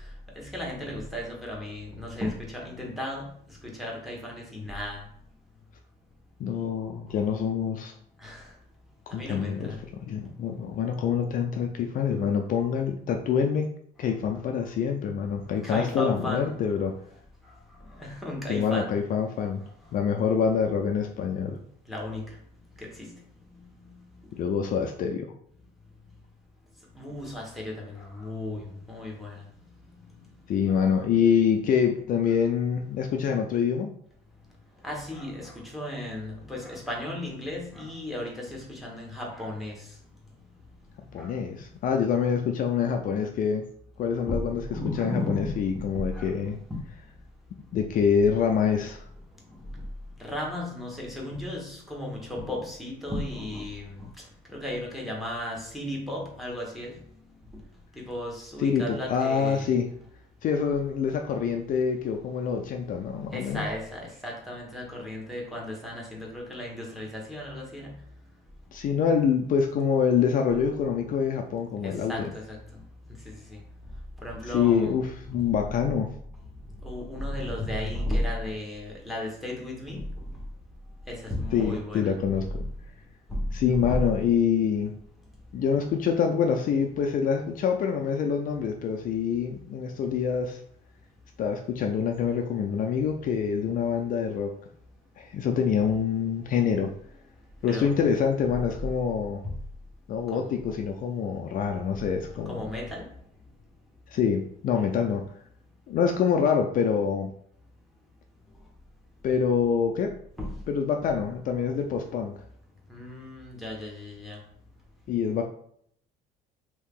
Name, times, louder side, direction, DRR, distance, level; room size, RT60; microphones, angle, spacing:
voice 1, 0.4-3.3 3.6-5.0 8.2-8.5 9.1-9.8 15.6-16.6 17.9-18.9 21.9-22.2 22.8-23.1 26.9-29.4 34.8-39.7 41.2-41.3 44.3-45.8 46.1-46.3 46.7-46.8 50.2-54.1 54.5-56.9 58.0-59.8 63.3-67.9 71.8-72.6 73.5-73.6 74.2-75.0 75.3-75.5 76.8-80.0 81.1-82.1 82.4-82.5 83.3-83.4 83.7-84.0 97.7-98.0 100.3-100.5 102.5-103.1 104.8-104.9 110.4-110.5 112.9-114.4, left 1 dB, ahead, -2 dB, 1.1 m, -35 dB
voice 2, 6.4-7.9 9.1-9.7 10.0-13.7 14.0-16.9 18.5-19.6 19.9-21.6 24.3-25.3 30.5-33.9 41.1-43.6 44.0-44.6 45.0-46.6 47.7-49.0 58.6-59.9 60.4-63.7 68.7-72.3 74.5-76.1 81.5-82.6 83.5-84.9 85.5-90.6 91.4-94.5 95.2-96.9 97.6-99.4 100.1-102.5 104.1-105.2 105.9-107.3 109.2-110.1 110.7-112.3 115.1-115.5, left 7 dB, 55° left, 4 dB, 0.4 m, -26 dB
2.9 x 2.7 x 3.7 m, 0.64 s
cardioid pair, 110°, 17 cm